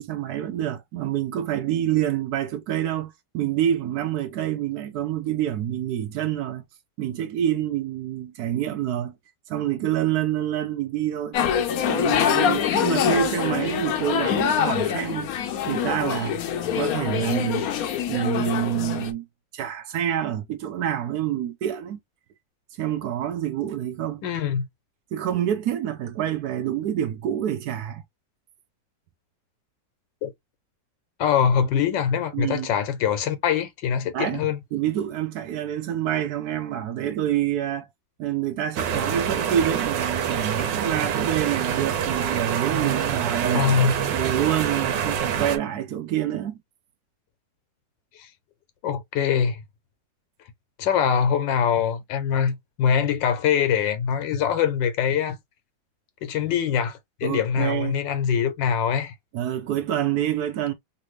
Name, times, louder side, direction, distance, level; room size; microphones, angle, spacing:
voice 1, 0.0-6.6 7.0-9.1 9.5-11.4 11.9-15.3 15.7-16.4 16.7-17.7 18.1-19.3 19.5-22.0 22.8-24.2 25.1-28.0 32.3-32.7 34.1-34.4 34.7-37.9 38.2-43.7 44.1-46.6 57.2-58.0 59.3-60.7, right 11 dB, 70° right, 1.0 m, -27 dB
sound 1, 11.3-19.1, left 9 dB, 70° left, 0.9 m, -25 dB
voice 2, 24.2-24.7 30.2-30.3 31.2-34.6 43.5-43.9 48.1-48.3 48.8-49.6 50.8-55.4 56.2-59.1, left 7 dB, 85° left, 1.5 m, -23 dB
Rain A Little Thunder From Window, 38.8-45.6, right 8 dB, 85° right, 1.4 m, -26 dB
3.3 x 2.7 x 3.0 m
omnidirectional pair, 1.9 m